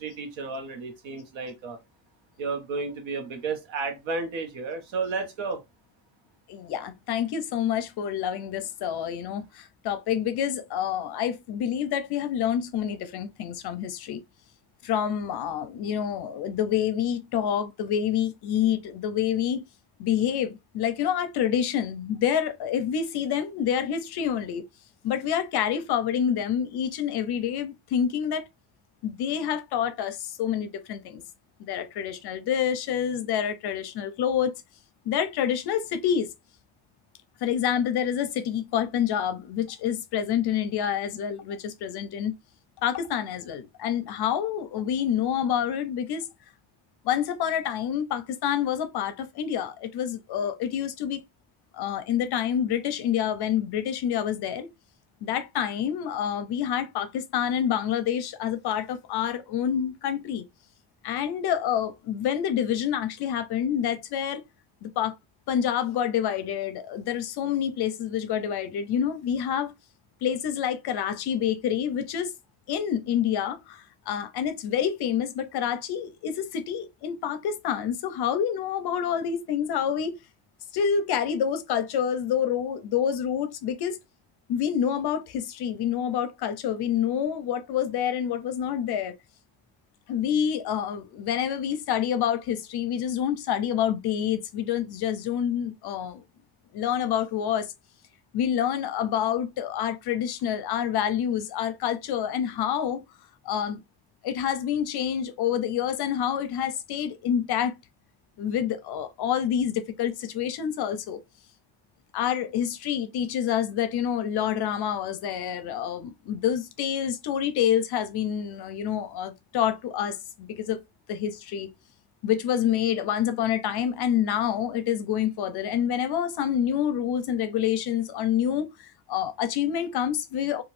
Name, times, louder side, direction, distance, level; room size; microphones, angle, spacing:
voice 1, 0.0-1.8 2.4-5.6, right 4 dB, 65° right, 1.0 m, -32 dB
voice 2, 6.5-14.2 14.8-19.6 20.0-24.6 25.0-28.4 29.0-31.2 31.6-34.5 35.1-36.3 37.4-42.4 42.8-46.3 47.0-51.2 51.8-54.7 55.2-60.4 61.0-64.4 64.8-65.1 65.5-69.7 70.2-72.3 72.7-80.2 80.7-84.0 84.5-89.1 90.1-96.2 96.7-97.7 98.3-103.0 103.5-103.8 104.2-107.8 108.4-111.2 112.1-120.8 121.1-121.7 122.2-130.6, left 9 dB, 55° left, 0.5 m, -27 dB
2.8 x 2.4 x 3.0 m
cardioid pair, 160°, 49 cm